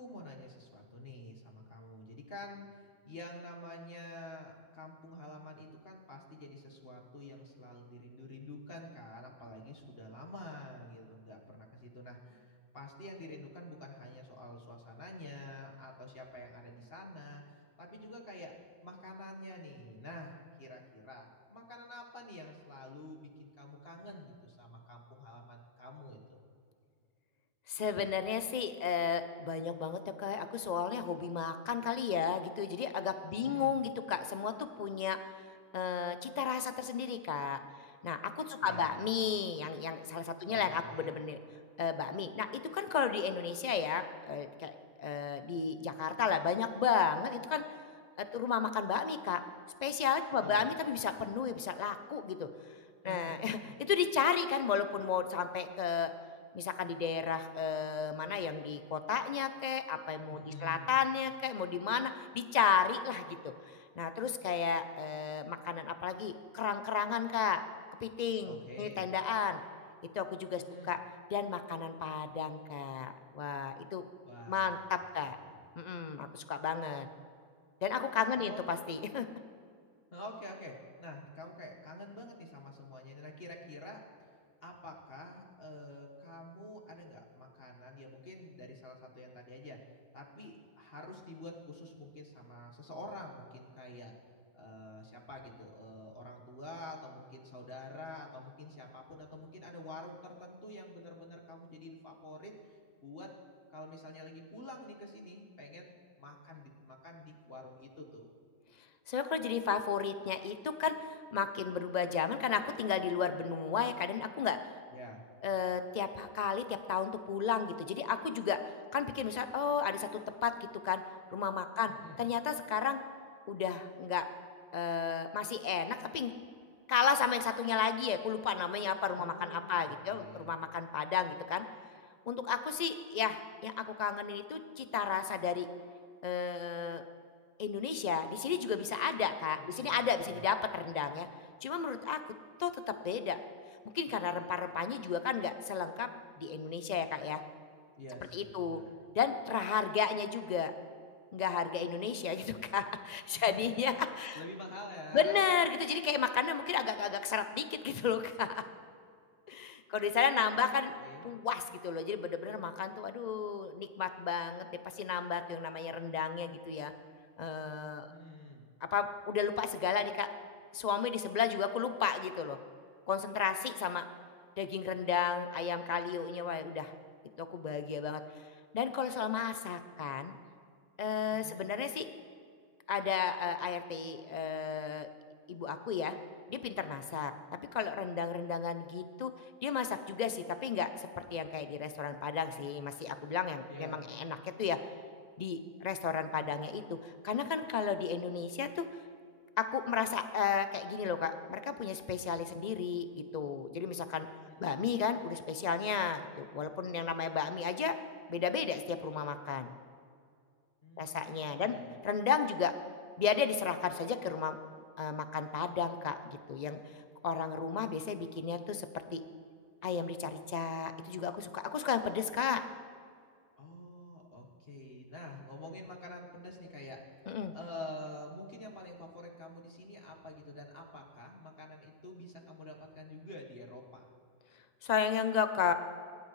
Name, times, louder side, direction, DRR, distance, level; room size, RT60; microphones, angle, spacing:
voice 1, 0.0-18.5 18.8-26.4 33.4-33.8 38.6-39.1 40.4-41.1 50.4-50.7 53.0-53.3 60.3-60.9 68.4-69.1 70.6-70.9 74.2-75.0 75.4-75.6 78.4-78.6 80.1-89.8 90.1-94.1 94.5-103.3 103.7-105.9 106.2-108.3 114.9-115.3 121.9-122.3 129.2-130.5 139.6-140.0 140.2-140.5 148.0-149.0 153.3-153.8 154.3-155.4 159.9-160.2 160.5-161.3 168.1-168.7 181.3-181.7 193.7-194.0 204.5-204.9 210.8-211.9 223.6-234.0, left 1 dB, 45° left, 1 dB, 1.6 m, -48 dB
voice 2, 27.7-35.2 35.7-37.6 38.0-41.4 41.8-47.6 48.2-49.4 49.8-52.5 53.0-53.6 53.9-56.1 56.5-67.6 68.0-69.6 70.1-71.0 71.3-74.0 74.5-75.4 75.8-77.1 77.8-79.3 109.1-114.6 115.4-118.6 118.9-120.1 120.4-120.5 120.8-121.0 121.3-123.0 123.5-124.3 124.7-126.3 126.9-131.6 132.3-135.7 136.2-137.0 137.6-141.3 141.6-142.2 142.6-143.4 143.9-146.1 146.4-147.4 148.3-148.8 149.2-150.7 151.3-154.4 155.1-158.6 159.5-160.9 161.2-166.9 167.4-168.1 168.9-170.3 170.7-172.6 173.1-174.0 174.6-176.9 177.4-178.2 178.7-180.3 181.0-182.0 182.9-185.1 185.5-186.2 186.5-189.3 189.6-194.8 195.4-198.9 199.6-204.3 204.6-207.9 208.3-209.7 211.0-211.8 212.0-212.7 213.2-214.6 215.0-216.2 216.5-216.8 217.2-219.2 219.8-222.6 227.3-227.5 234.8-235.7, left 7 dB, 65° left, 10 dB, 0.4 m, -33 dB
21.0 x 11.0 x 3.2 m, 2.2 s
omnidirectional pair, 1.5 m